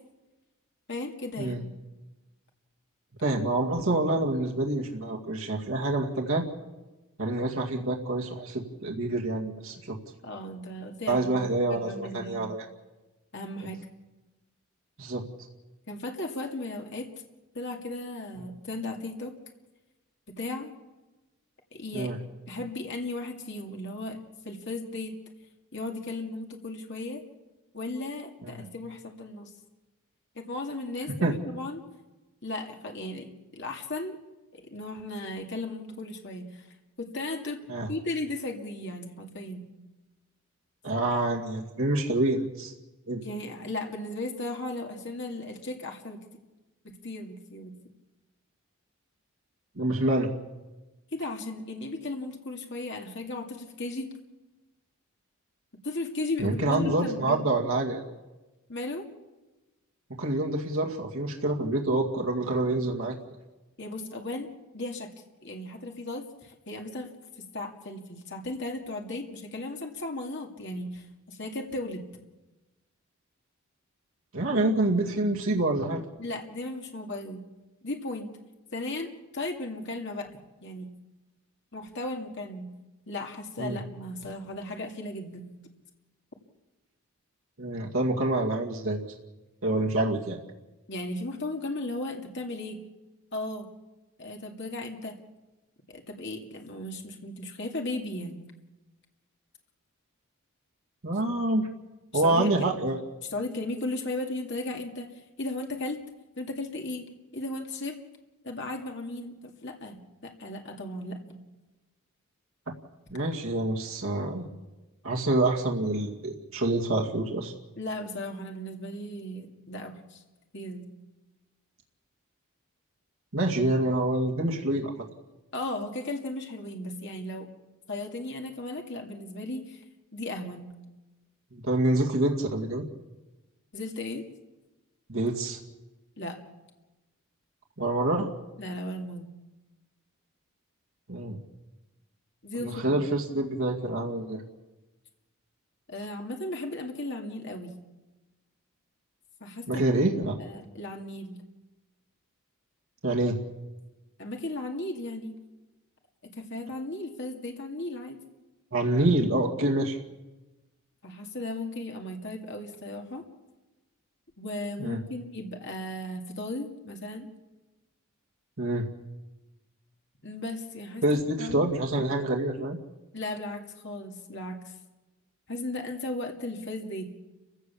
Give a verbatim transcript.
فاهم كده يعني. مم. فاهم. هو عامة والله أنا بالنسبة لي مش مش يعني في أي حاجة محتاجها، يعني إني أسمع فيدباك كويس وأحسب ليفل يعني، بس مش أكتر. اه انت قلت لي لا عايز بقى هدايا ولا اهم عزومة تانية حاجة. ولا أي حاجة. اهم حاجة. بالظبط. كان فاكرة في وقت من الاوقات طلع كده ترند على تيك توك بتاع ي- مم. تحبي انهي واحد فيهم، اللي هو في الفيرست ديت يقعد يكلم مامته كل شوية، ولا مم. تقسموا الحساب بالنص. كانت معظم الناس صح طبعا. لا خ- يعني الأحسن انه احنا نكلم مامته كل شوية. كنت انا آه. توتالي disagree يعني حرفيا. آه يعني الاتنين مش حلوين بس. يعني لا بالنسبة لي الصراحة لو قسمنا ال- التشيك أحسن بكتير بكتير بكتير بكتير. مش ماله. كده عشان يعني ايه بيكلم مامته كل شوية؟ أنا خارجة مع طفل في كيجي. الطفل في كيجي بيبقى يمكن محتاج عنده أكتر ظرف من كده. النهاردة ولا حاجة يعني. ماله؟ ممكن اليوم ده فيه ظرف أو فيه مشكلة في البيت وهو الراجل قرر ينزل معاك يعني. يعني بص أولا ليها شكل، يعني حتى لو في ظرف هي مثلا في الساعة في, ال- في الساعتين تلاتة بتوع الديت مش هيكلمها مثلا تسع مرات يعني. أصل هي كانت بتولد. يعني ممكن البيت فيه مصيبة ولا حاجة. لا دي مش مبرر. دي بوينت. ثانيا طيب المكالمة بقى يعني محتوى المكالمة. لا حاسة لا، مم. ما صراحة ده حاجة قفيلة جدا. مم. طيب المكالمة هيبقى عامل ازاي مثلا؟ هو اللي مش عاجبك يعني. يعني في محتوى مكالمة اللي هو انت بتعمل ايه؟ اه. آه، طب راجع امتى؟ آه، طب ايه؟ لا ما هو مش مش انت مش خايفة بيبي يعني. آه مش هو عندي تقعدي حق يعني. مش تقعدي تكلميه كل شوية بقى تقولي انت راجع امتى؟ ايه ده هو انت اكلت؟ طب انت اكلت ايه؟ ايه ده هو انت شربت؟ طب قاعد مع مين؟ طب لا. لا لا طبعا لا. ماشي يعني بس آه، حاسس إن ده أحسن من ال- مش راضي يدفع الفلوس أصلا. لا بصراحة انا بالنسبة لي ده اوحش كتير. ماشي يعني هو الاتنين مش حلوين عامة. اه هو كده كده الاتنين مش حلوين، بس يعني لو خيرتني انا كملك لا بالنسبة لي دي اهون. أنت نزلت ديتس قبل كده؟ نزلت ايه؟ ديتس. لا. ولا مرة؟ لا لا ولا مرة. مم. زيرو متخيل خبرة. الفيرست ديت بتاعي كان عامل ازاي؟ آه عامة بحب الأماكن اللي على النيل قوي. فحاسة. مكان الإيه؟ لا. آه اللي على النيل. يعني إيه؟ الأماكن اللي على النيل يعني كافيهات على النيل، فيرست ديت على النيل عادي. على النيل، أه أوكي ماشي. فحاسة ده ممكن يبقى ماي تايب قوي الصراحة. مم. وممكن يبقى فطار مثلا. مم. بس يعني حاسة فيرست ديت فطار، فطار. مش حاسس إن دي حاجة غريبة شوية؟ لا بالعكس خالص بالعكس. حاسة ان ده انسب وقت للفيرست ديت.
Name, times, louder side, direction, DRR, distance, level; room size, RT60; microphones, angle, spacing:
voice 1, 0.9-1.8 10.2-12.5 13.3-13.8 15.9-17.1 17.5-19.3 20.3-20.7 21.7-22.1 22.5-24.2 24.4-25.2 25.7-27.2 27.7-29.5 30.4-31.8 32.4-34.2 34.5-36.5 37.0-37.6 37.9-39.7 43.2-46.2 47.0-47.7 51.1-54.1 55.8-57.5 58.7-59.1 63.8-64.5 64.7-65.1 65.4-67.1 67.4-72.1 76.2-77.4 77.8-78.3 78.7-80.3 80.6-80.9 81.7-82.7 83.1-85.5 90.9-92.8 93.3-93.7 94.2-95.2 95.9-98.5 102.1-102.5 103.3-105.1 105.4-106.0 106.4-107.0 107.3-108.0 108.4-109.3 109.6-111.4 117.8-120.2 120.5-120.9 125.5-127.5 127.9-129.8 130.1-130.7 133.7-134.3 136.2-136.4 138.6-139.3 142.4-143.0 145.9-147.7 149.4-149.9 150.4-151.4 154.2-155.3 156.3-158.2 161.0-163.2 164.4-167.3 170.2-171.0 171.4-171.7 173.1-174.7 175.5-177.2, left 2 dB, 55° left, 1 dB, 2.4 m, -36 dB
voice 2, 3.2-6.4 7.2-10.0 11.1-12.7 15.0-15.2 21.9-22.2 28.4-28.6 31.2-31.3 37.7-37.9 40.8-42.7 43.1-43.2 49.8-50.3 56.4-58.0 60.2-63.2 74.3-76.1 83.6-83.8 87.6-89.0 89.6-90.4 101.0-101.7 102.1-103.0 113.1-114.5 115.0-117.5 123.3-125.1 131.5-132.8 135.1-135.6 137.8-138.3 141.1-141.4 142.6-144.4 149.7-150.4 153.0-153.4 158.7-160.0 164.8-165.0 168.6-168.9 171.0-172.8, right 2 dB, 70° right, -1 dB, 2.1 m, -27 dB
29.5 x 16.0 x 7.1 m, 1.1 s
head